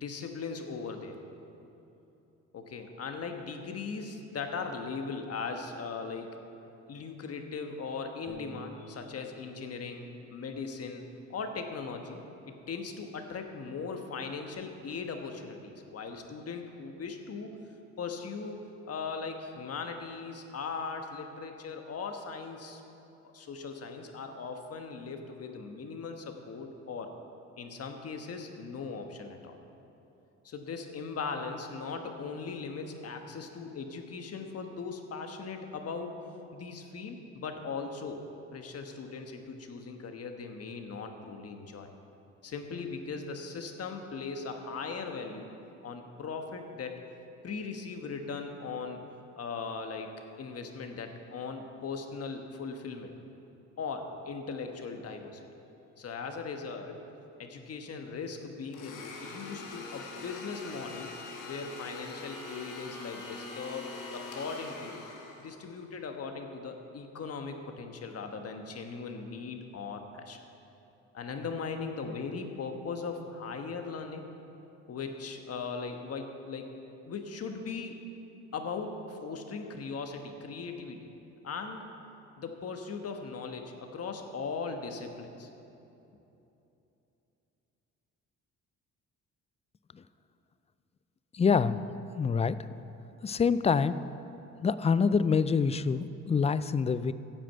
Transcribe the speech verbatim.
disciplines over there. Okay, unlike degrees that are labeled as uh, like lucrative or in demand, such as engineering, medicine, or technology, it tends to attract more financial aid opportunities. While students who wish to pursue uh, like humanities, arts, literature, or science, social science, are often left with minimal support or, in some cases, no option at all. So, this imbalance not only limits access to education for those passionate about these field, but also pressure students into choosing career they may not truly enjoy. Simply because the system places a higher value on profit that pre-receive return on uh, like investment that on personal fulfillment or intellectual diversity. So as a result, education risk being reduced to a business model where financial aid is like disturbed according to distributed according to the economic potential rather than genuine need or passion, and undermining the very purpose of higher learning, which uh, like why, like which should be about fostering curiosity, creativity, and the pursuit of knowledge across all disciplines. Yeah, right. At the same time, the another major issue lies in the way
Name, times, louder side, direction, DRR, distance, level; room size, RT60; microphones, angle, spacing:
voice 1, 0.0-1.2 2.5-6.4 6.9-11.0 11.3-12.2 12.5-17.6 18.0-22.8 23.3-27.1 27.6-29.6 30.4-36.1 36.5-38.2 38.5-41.9 42.4-45.5 45.8-47.0 47.4-49.0 49.4-53.1 53.8-55.4 56.0-57.0 57.4-61.1 61.4-65.0 65.4-70.4 71.1-74.2 74.9-76.7 77.0-77.9 78.5-81.1 81.4-81.8 82.4-85.5, left 4 dB, 50° left, 5 dB, 1.3 m, -39 dB
Bass guitar, 8.3-12.7 13.1-14.5, equal, 15° right, 1.9 m, -57 dB
Domestic sounds home sounds, 58.7-65.8, left 3 dB, 85° left, 1.6 m, -43 dB
voice 2, 91.3-91.8 92.1-92.6 93.2-94.0 94.6-97.1, left 5 dB, 20° left, 15 dB, 0.3 m, -26 dB
10.5 x 7.6 x 7.9 m, 2.9 s
cardioid pair, 90°, 30 cm